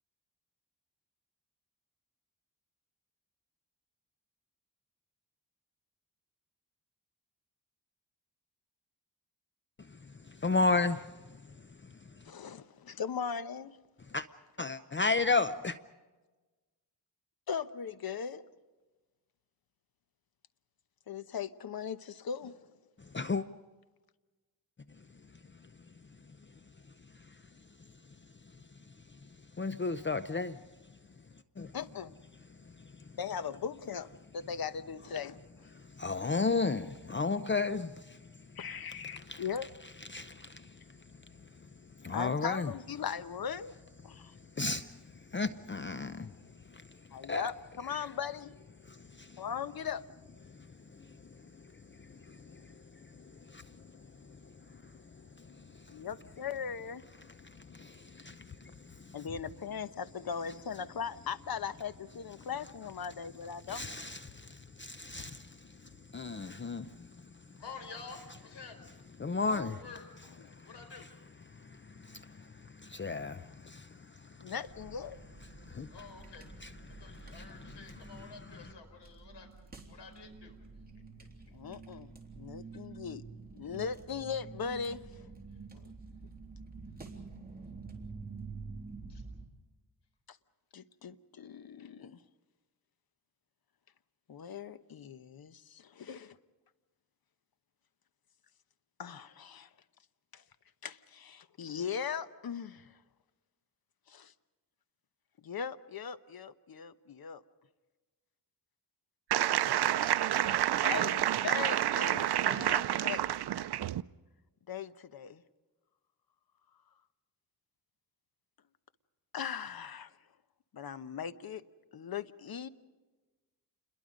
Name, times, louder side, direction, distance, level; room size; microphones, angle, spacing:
voice 1, 10.3-11.1 14.1-14.3 14.6-15.8 23.1-23.4 29.6-30.6 31.6-31.7 35.7-38.2 39.3-39.4 40.1-40.8 42.0-42.7 44.6-45.0 45.3-46.3 46.7-46.8 47.2-47.5 48.9-49.4 50.9-51.2 51.5-55.0 55.4-56.0 57.4-59.2 63.7-67.1 69.2-69.8 70.5-70.7 71.5-74.5 75.6-75.9 76.9-77.0, left 3 dB, 30° left, 0.7 m, -34 dB
voice 2, 12.2-13.8 17.5-18.4 21.1-22.7 31.7-32.1 33.2-34.1 34.3-35.4 38.5-39.7 42.1-43.8 44.0-44.3 47.1-48.5 49.4-50.0 55.9-57.0 59.1-63.9 69.4-69.8 74.4-75.2 81.5-83.2 83.5-85.3 85.7-85.8 90.3-90.4 90.7-92.2 94.3-96.4 99.0-99.7 100.3-100.4 100.8-103.0 104.1-104.3 105.4-107.4 110.7-113.3 114.7-115.4 119.3-120.2 120.7-121.6 121.9-122.7, left 7 dB, 60° left, 1.1 m, -39 dB
voice 3, 67.6-68.9 69.6-70.1 70.6-71.1 75.9-79.5 79.9-80.6 81.2-81.3 82.7-82.8 83.9-84.2 85.5-85.6 89.1-89.2, left 5 dB, 85° left, 4.8 m, -50 dB
sound 1, 74.6-89.5, right 4 dB, 20° right, 3.6 m, -48 dB
sound 2, 109.3-114.0, right 12 dB, 70° right, 0.7 m, -29 dB
28.5 x 22.0 x 5.2 m
wide cardioid pair, 120°, 41 cm